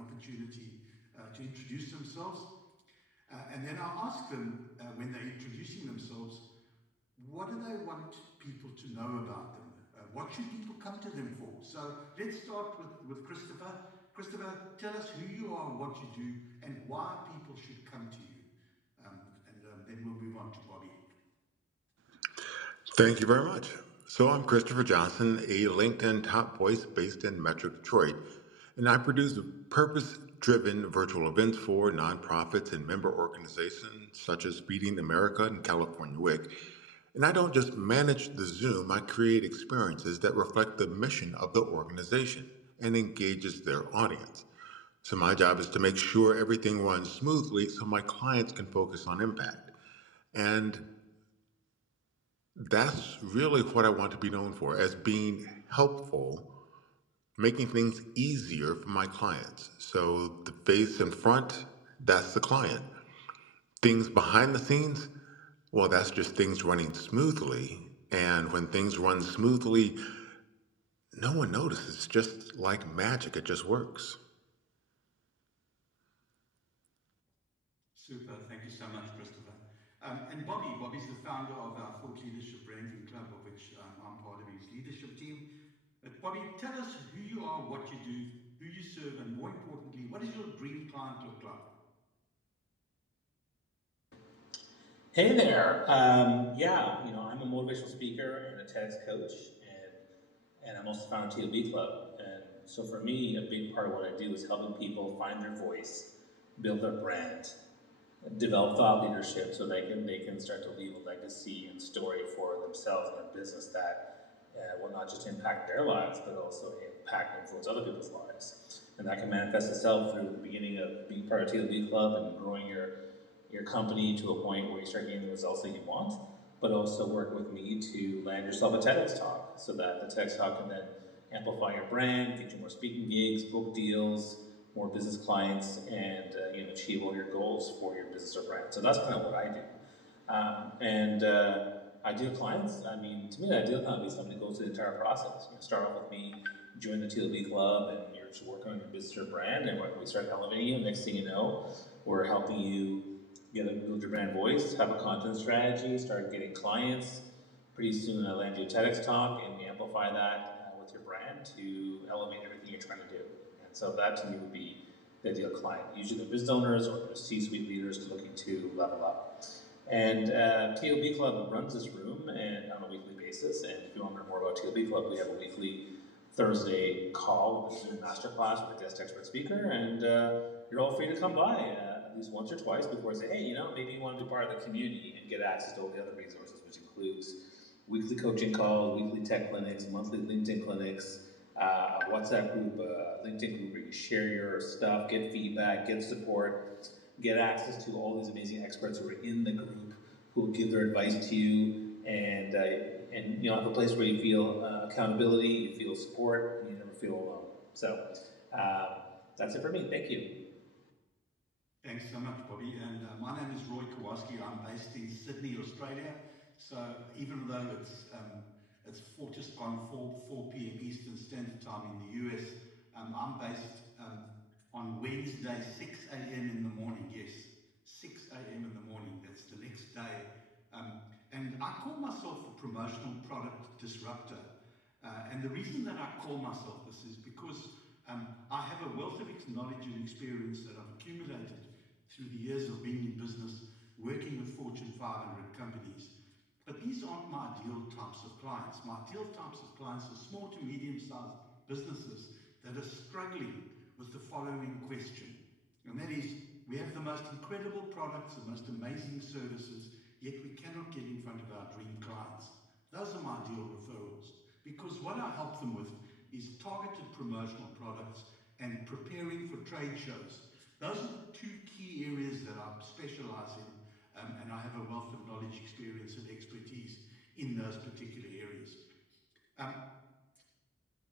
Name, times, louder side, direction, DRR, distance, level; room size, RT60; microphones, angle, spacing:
voice 1, 0.0-2.5 2.9-6.4 7.2-18.7 19.0-21.0 78.0-85.7 86.0-88.3 88.6-91.6 211.8-224.3 224.7-227.5 227.9-231.0 231.3-246.4 246.7-251.3 251.7-255.3 255.8-256.3 256.7-262.5 262.9-278.8 279.1-279.2 279.6-279.8, equal, 5° left, -6 dB, 3.7 m, -45 dB
voice 2, 22.4-23.8 24.1-28.1 28.8-42.4 42.8-44.3 44.6-49.6 50.3-50.8 52.6-56.4 57.4-61.6 62.0-63.3 63.8-65.1 65.7-67.9 68.1-70.3 71.1-74.2, right 6 dB, 75° right, 16 dB, 0.4 m, -30 dB
voice 3, 95.1-99.9 100.6-101.9 102.2-106.0 106.6-107.5 108.2-114.0 114.5-122.9 123.5-126.2 126.6-130.9 131.3-134.3 134.7-141.6 142.0-153.0 153.5-157.2 157.8-163.3 163.6-164.7 165.2-180.3 180.7-191.2 191.5-196.5 196.8-196.9 197.2-201.7 202.0-208.9 209.4-210.2, equal, 60° left, 2 dB, 1.6 m, -34 dB
16.0 x 8.9 x 4.2 m, 1.1 s
head